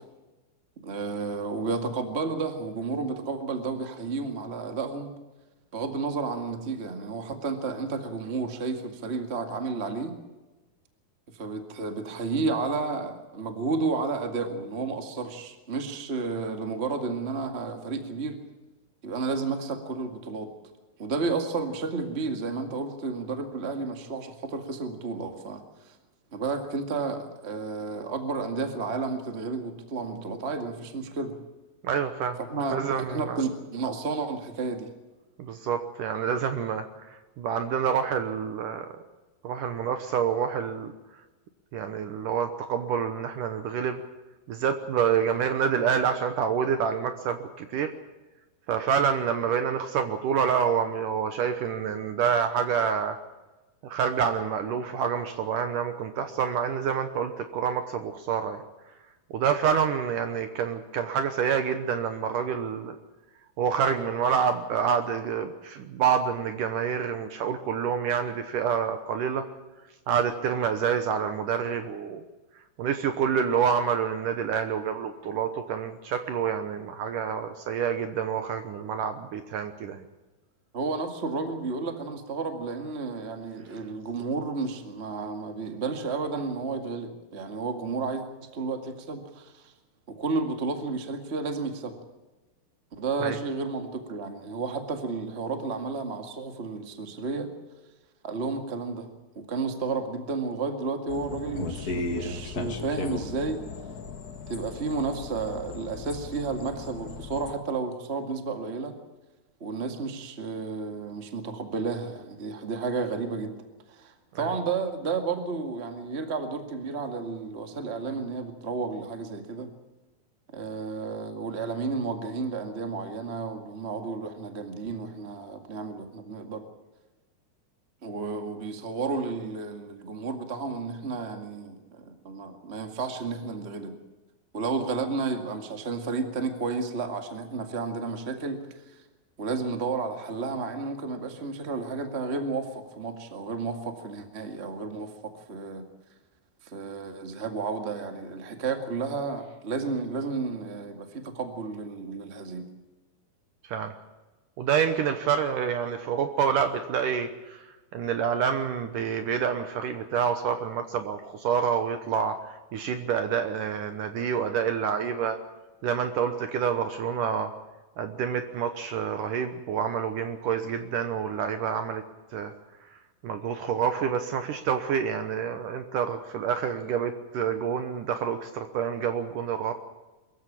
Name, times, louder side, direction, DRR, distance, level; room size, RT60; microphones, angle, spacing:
voice 1, 0.8-5.1 5.7-10.1 11.3-18.4 19.0-20.5 21.0-25.9 26.3-31.3 32.4-34.9 80.7-89.7 90.1-91.9 93.0-97.5 98.2-99.1 99.3-103.6 104.5-108.9 109.6-113.6 113.9-119.7 120.5-126.6 128.0-134.0 134.5-138.8 139.4-145.8 146.7-152.7, right 4 dB, 30° right, 5 dB, 1.2 m, -32 dB
voice 2, 31.8-32.4 32.7-33.4 35.4-38.9 39.4-40.9 41.7-44.0 44.5-47.9 48.7-53.2 53.8-58.6 59.3-63.0 63.6-69.5 70.1-72.2 72.8-80.0 93.2-93.4 114.3-114.5 153.6-153.9 154.6-157.6 157.9-165.4 165.8-167.5 168.0-172.0 172.3-172.5 173.2-179.7, right 7 dB, 70° right, 8 dB, 2.2 m, -27 dB
sound 1, 101.1-107.5, left 3 dB, 70° left, 0.8 m, -36 dB
23.0 x 14.5 x 8.6 m, 1.1 s
omnidirectional pair, 4.6 m